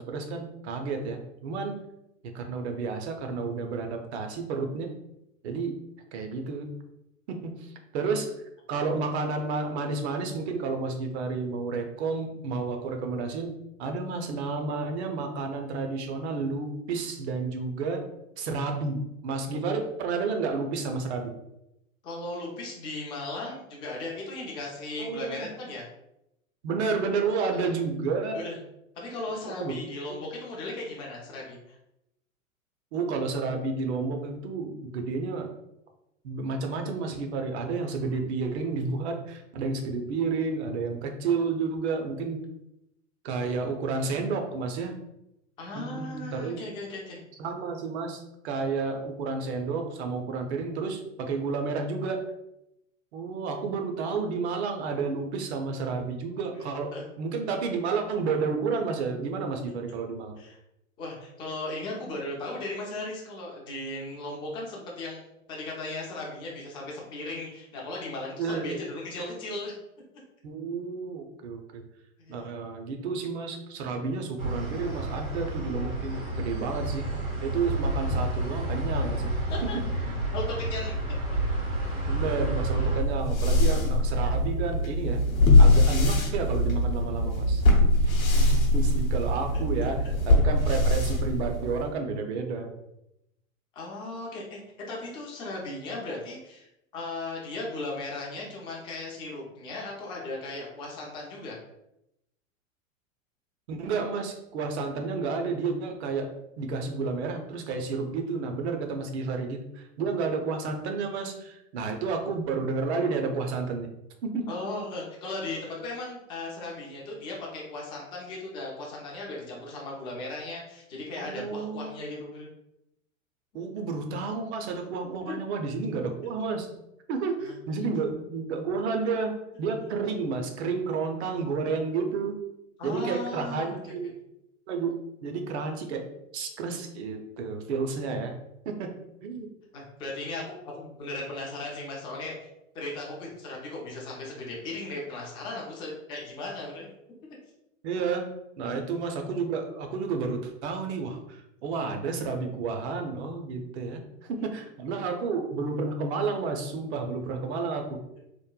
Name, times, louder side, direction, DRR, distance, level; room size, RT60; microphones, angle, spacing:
voice 1, 0.0-1.8 2.3-4.9 5.4-5.7 6.1-6.7 7.3-8.3 8.7-13.5 13.8-18.0 18.4-21.3 25.0-25.5 26.6-28.4 29.6-29.7 30.1-30.2 32.9-35.5 36.2-42.4 43.2-44.9 45.7-46.6 47.4-52.2 53.1-60.3 68.4-68.8 70.4-71.8 72.3-77.1 77.4-79.3 80.1-80.2 82.1-85.2 85.6-87.9 88.4-92.7 103.7-113.9 114.2-114.5 121.2-122.0 123.5-126.7 127.1-132.4 132.8-134.1 134.7-134.9 135.2-136.0 136.3-138.3 138.7-138.9 139.2-139.5 147.8-148.3 148.6-158.0, right 4 dB, 55° right, 4 dB, 0.6 m, -31 dB
voice 2, 22.0-25.8 27.5-27.7 28.3-28.6 29.0-31.8 45.6-47.2 56.5-56.6 56.9-57.1 60.4-60.6 61.0-65.2 65.5-69.7 72.2-72.5 74.0-74.1 79.5-79.7 80.3-80.9 82.2-82.3 82.7-83.0 83.7-83.9 93.7-94.6 94.9-96.7 96.9-101.6 114.5-122.5 123.5-123.7 125.2-125.3 127.4-127.6 132.8-133.9 139.7-142.3 142.7-146.9 148.6-148.9 154.4-154.5, left 2 dB, 15° left, -2 dB, 0.3 m, -37 dB
sound 1, 74.4-83.0, right 1 dB, 85° right, 1.2 m, -30 dB
sound 2, 83.0-91.9, left 1 dB, 80° left, 0.7 m, -22 dB
3.0 x 2.1 x 2.2 m, 0.85 s
hypercardioid pair, 105°, 41 cm